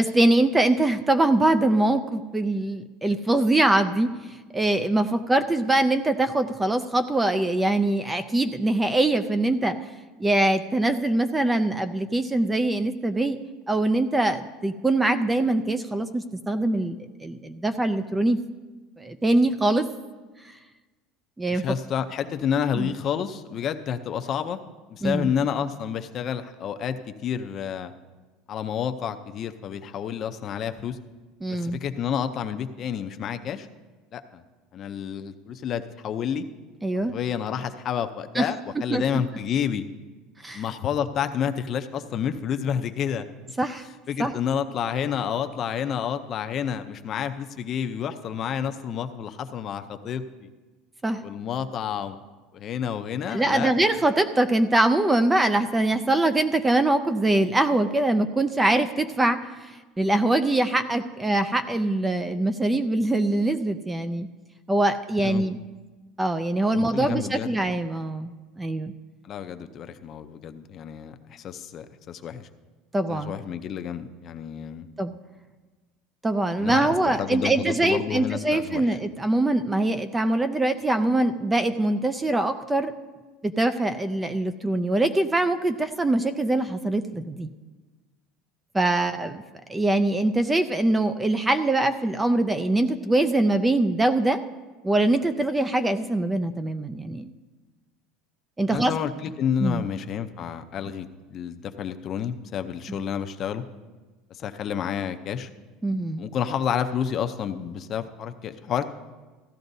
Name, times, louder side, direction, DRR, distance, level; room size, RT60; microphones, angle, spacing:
voice 1, 0.0-9.8 10.2-13.4 13.7-18.4 19.0-19.9 21.4-21.6 22.8-22.9 25.0-25.3 31.4-31.8 36.8-37.1 38.4-38.5 38.9-39.0 40.4-40.6 43.6-43.8 44.2-44.3 51.0-51.2 53.3-64.3 64.7-65.6 66.2-68.9 72.9-73.3 75.0-75.1 76.2-82.9 83.4-87.5 88.7-89.4 89.7-94.4 94.8-97.3 98.6-98.9 99.6-99.9 102.9-103.0 105.8-106.2, right 2 dB, 10° right, 10 dB, 0.4 m, -23 dB
voice 2, 21.5-24.6 24.9-27.0 27.2-27.9 28.5-31.0 31.5-33.7 34.1-34.4 34.7-36.4 37.1-39.9 40.5-43.3 44.1-50.5 51.2-52.2 52.5-53.7 65.2-65.4 66.7-67.6 69.2-72.5 73.1-74.9 76.6-78.9 98.7-103.6 104.3-105.5 106.2-108.8, left 8 dB, 35° left, 8 dB, 0.6 m, -29 dB
15.5 x 12.0 x 2.7 m, 1.3 s
cardioid pair, 150°, 0 cm